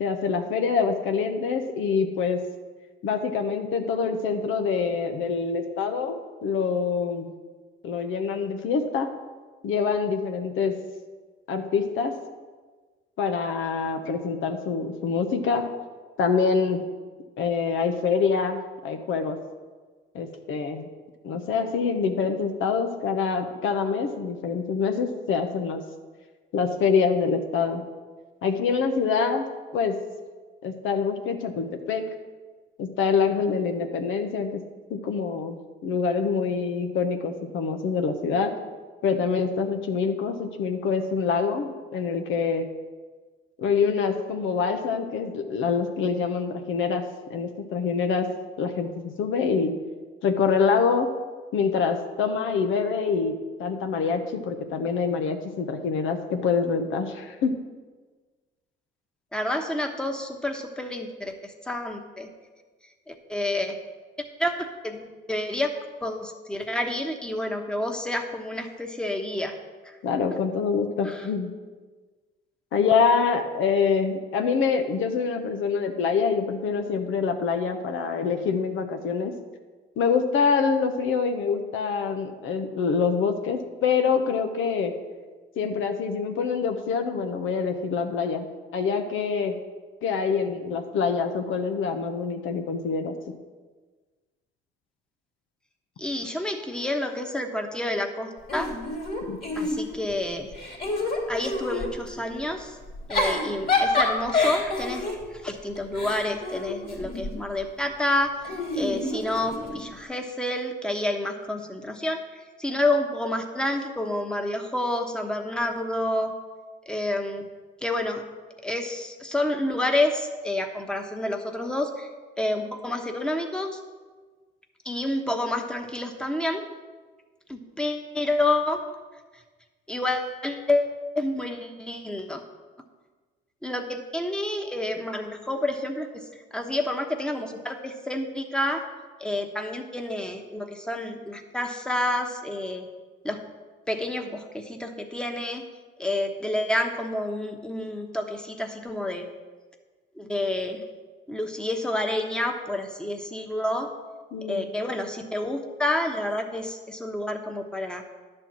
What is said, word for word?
se hace la Feria de Aguascalientes y pues básicamente todo el centro de, del estado lo, lo llenan de fiesta, llevan diferentes artistas para presentar su, su música. También eh, hay feria, hay juegos, este, no sé, así en diferentes estados, cada, cada mes, en diferentes meses se hacen las, las ferias del estado. Aquí en la ciudad, pues, está el Bosque de Chapultepec, está el Ángel de la Independencia, que son como lugares muy icónicos y famosos de la ciudad, pero también está Xochimilco. Xochimilco es un lago en el que hay unas como balsas, que es a las que les llaman trajineras. En estas trajineras la gente se sube y recorre el lago mientras toma y bebe y canta mariachi, porque también hay mariachis y trajineras que puedes rentar. La verdad suena todo súper, súper interesante. Eh, creo que debería considerar ir y bueno, que vos seas como una especie de guía. Claro, con todo gusto. Allá, eh, a mí me, yo soy una persona de playa, yo prefiero siempre la playa para elegir mis vacaciones. Me gusta lo frío y me gustan eh, los bosques, pero creo que siempre así, si me ponen de opción, bueno, voy a elegir la playa. Allá, ¿qué, qué hay en las playas o cuál es la más bonita que consideras? Y yo me crié en lo que es el Partido de la Costa, así que ahí estuve muchos años eh, y es hermoso. Tenés distintos lugares, tenés lo que es Mar del Plata, eh, si no Villa Gesell, que ahí hay más concentración, sino algo un poco más tranqui como Mar de Ajó, San Bernardo, eh, que bueno, es, son lugares eh, a comparación de los otros dos eh, un poco más económicos y un poco más tranquilos también, pero igual es muy lindo. Lo que tiene eh, Mar de Ajó, por ejemplo, es que así que por más que tenga como su parte céntrica, eh, también tiene lo que son las casas, eh, los pequeños bosquecitos que tiene, eh, te le dan como un, un toquecito así como de, de lucidez hogareña, por así decirlo. Eh, que bueno, si te gusta, la verdad que es, es un lugar como para,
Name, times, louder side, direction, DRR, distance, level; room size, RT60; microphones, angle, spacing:
voice 1, 0.0-2.4 3.0-7.3 7.8-9.1 9.6-10.7 11.5-12.1 13.2-15.7 16.2-16.8 17.4-19.4 20.1-20.9 21.2-25.8 26.5-27.8 28.4-29.5 29.7-29.9 30.6-32.0 32.8-34.6 34.9-38.5 39.0-42.7 43.6-47.0 47.3-48.3 48.6-49.7 50.2-51.1 51.5-57.6 70.0-71.5 72.7-79.3 80.0-84.9 85.6-88.5 88.7-89.6 90.0-93.1 99.3-99.4 154.3-154.7, left 5 dB, 80° left, 6 dB, 0.9 m, -25 dB
voice 2, 59.3-62.3 63.1-63.8 64.4-69.6 69.8-70.0 71.0-71.3 96.0-98.7 99.5-100.5 101.3-102.8 103.1-108.3 108.7-116.3 116.9-117.5 117.8-118.2 118.6-122.1 122.4-123.8 124.8-126.6 127.5-129.0 129.9-132.4 133.6-136.1 136.5-138.8 139.2-142.9 143.2-143.4 143.9-145.6 146.0-149.3 150.2-150.8 151.3-153.9 154.5-158.0, left 1 dB, 5° left, 4 dB, 1.1 m, -29 dB
Giggle / Chuckle chortle, 98.5-100.1 100.5-101.9 102.9-107.4 108.4-109.8, left 3 dB, 50° left, 2.9 m, -28 dB
10.5 x 4.4 x 7.5 m, 1.4 s
cardioid pair, 90°, 20 cm